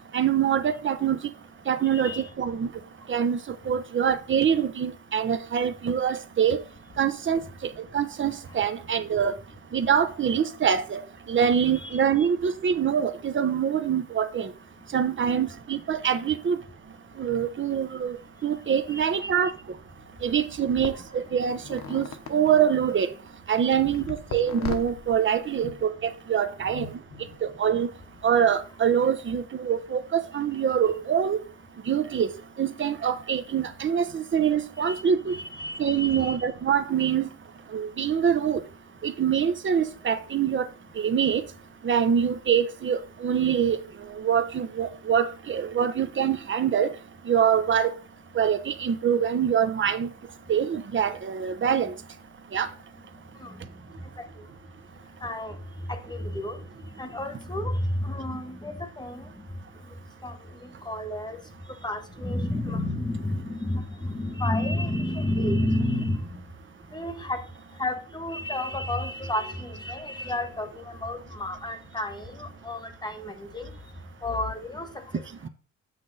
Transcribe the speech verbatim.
And modern technology technology can, can support your daily routine and help you uh, stay consistent, consistent and uh, without feeling stressed. Learning learning to say no, it is a more important. Sometimes people agree to uh, to to take many tasks, which makes their schedules overloaded. And learning to say no politely protect your time. It all uh, allows you to focus on your own duties instead of taking unnecessary responsibility. Saying no does not mean being rude. It means respecting your limits. When you take your only uh, what you wa- what ca- what you can handle, your work quality improve and your mind stay bla- uh, balanced. Yeah. Hmm, exactly. I agree with you. And also, um, there's a thing which can we call as procrastination monkey. Why we should wait? We had have to talk about procrastination if we are talking about ma- uh, time or time managing or you know success.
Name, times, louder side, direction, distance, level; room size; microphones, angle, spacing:
voice 1, 0.1-1.2 1.7-2.7 3.1-6.6 7.0-9.3 9.7-11.0 11.3-14.5 14.9-16.6 17.2-18.2 18.4-19.5 20.2-23.1 23.5-26.9 27.4-27.9 28.2-31.4 31.9-32.3 32.6-35.4 35.8-37.3 37.7-38.6 39.0-40.7 41.0-41.4 41.8-43.8 44.1-46.9 47.3-47.9 48.3-50.1 50.5-51.9 52.5-52.7, right 8 dB, 40° right, 0.9 m, -24 dB
voice 2, 1.9-2.2 11.8-12.0 18.9-19.3 23.8-23.9 25.6-25.7 26.7-27.2 34.8-35.0 35.3-36.4 53.4-53.5 55.2-55.5 55.9-56.6 57.0-59.2 60.2-60.4 60.6-61.4 61.8-66.2 66.9-67.4 67.8-73.6 74.2-74.9, left 1 dB, 15° left, 1.2 m, -31 dB
sound 1, 20.0-20.1 20.8-23.1 23.9-25.8, left 6 dB, 65° left, 1.1 m, -38 dB
7.5 x 6.0 x 3.9 m
cardioid pair, 90°, 30 cm